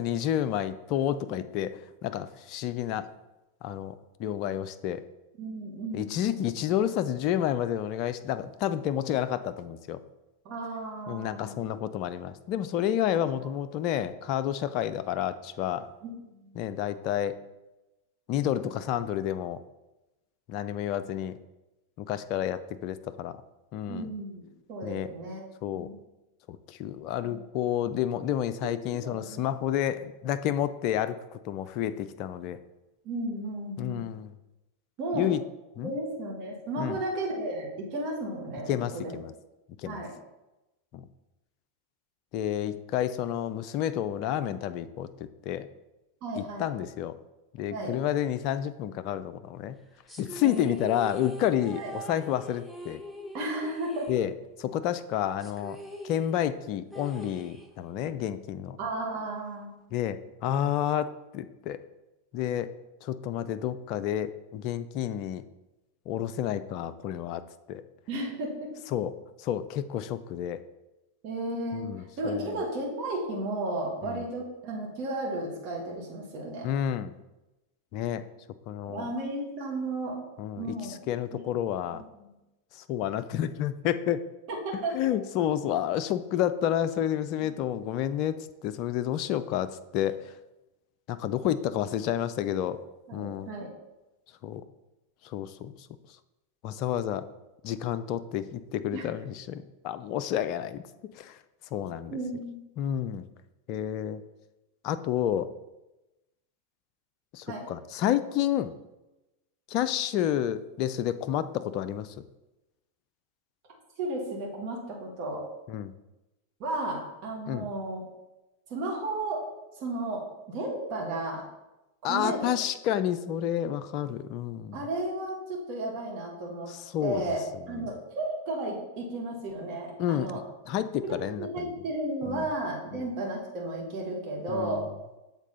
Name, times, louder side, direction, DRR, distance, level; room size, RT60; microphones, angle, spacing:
voice 1, 0.0-3.1 3.6-5.0 5.9-10.0 11.1-15.9 16.6-17.3 18.3-19.6 20.5-21.4 22.0-23.4 23.7-24.1 24.8-25.1 25.6-25.9 26.5-32.6 33.8-34.3 35.1-35.4 35.8-35.9 36.8-37.0 38.7-39.3 39.8-40.0 40.9-41.1 42.3-45.1 45.5-45.7 46.4-47.1 47.5-49.8 50.2-53.0 54.1-54.3 54.6-55.8 56.0-58.8 59.9-61.8 62.3-62.7 63.0-65.4 66.1-67.4 67.7-67.8 68.9-69.1 69.4-70.6 71.7-72.6 74.0-74.2 76.6-77.2 77.9-78.2 78.7-79.1 80.4-82.0 82.7-84.2 84.7-88.3 88.6-90.3 91.1-92.8 93.1-93.5 94.4-94.6 95.2-95.7 96.6-97.2 97.6-100.8 101.1-101.4 101.7-102.2 102.8-103.3 103.7-104.2 104.8-105.5 107.3-108.7 109.7-112.1 115.7-115.9 117.5-117.7 122.0-124.8 126.9-127.4 127.8-127.9 130.0-131.7 132.3-132.5 132.9-133.0 134.5-134.9, left 11 dB, 40° left, 12 dB, 0.3 m, -30 dB
voice 2, 5.4-6.5 10.4-11.6 13.1-13.3 16.0-16.6 23.9-26.0 27.1-27.4 28.9-29.5 33.0-34.0 35.0-35.3 35.8-39.2 39.8-40.1 46.2-46.7 47.7-48.0 50.4-50.9 51.8-51.9 53.3-54.1 58.8-59.7 68.1-68.7 71.2-76.7 78.8-80.2 80.6-81.0 81.3-81.5 81.9-82.3 84.5-85.1 87.4-87.5 93.1-93.7 98.9-99.1 102.1-102.6 107.5-107.7 114.0-115.4 116.6-118.0 118.7-119.4 119.8-121.4 122.0-122.4 124.7-126.7 127.0-130.4 131.0-134.9, right 2 dB, 40° right, -1 dB, 1.5 m, -34 dB
sound 1, 50.1-54.7 55.0-55.1 55.4-58.1, right 1 dB, 5° left, 0.6 m, -42 dB
7.1 x 3.7 x 4.1 m, 1.0 s
figure-of-eight pair, 90°, 0 cm